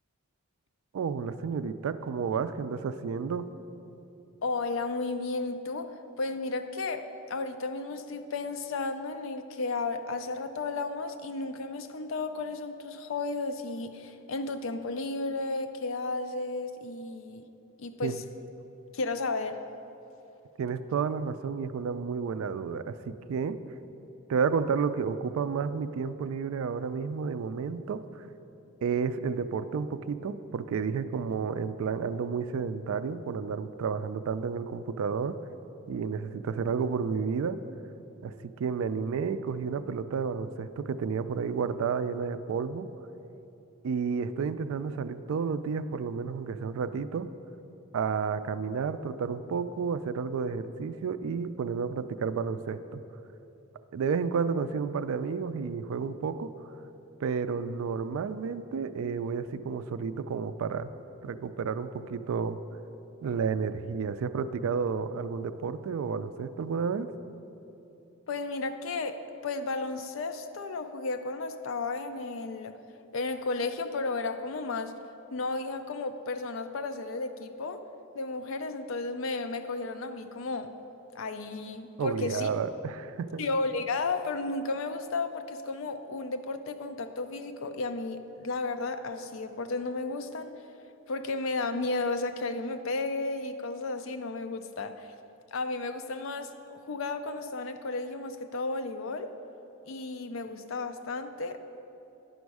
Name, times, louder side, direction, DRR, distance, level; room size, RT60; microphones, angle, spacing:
voice 1, 0.9-3.5 18.0-18.2 20.6-23.6 24.3-28.3 28.8-35.4 35.9-37.6 38.2-42.9 43.8-47.3 47.9-53.0 53.9-56.5 57.2-60.9 61.2-62.6 63.2-67.1 82.0-83.5, right 5 dB, 70° right, 12 dB, 0.3 m, -31 dB
voice 2, 4.4-17.5 17.8-18.2 18.9-19.6 68.3-72.8 73.1-75.0 75.3-77.8 78.1-80.7 81.1-82.5 83.4-90.5 91.1-95.1 95.5-99.3 99.9-101.8, left 3 dB, 65° left, 9 dB, 0.4 m, -33 dB
10.0 x 5.2 x 4.7 m, 3.0 s
head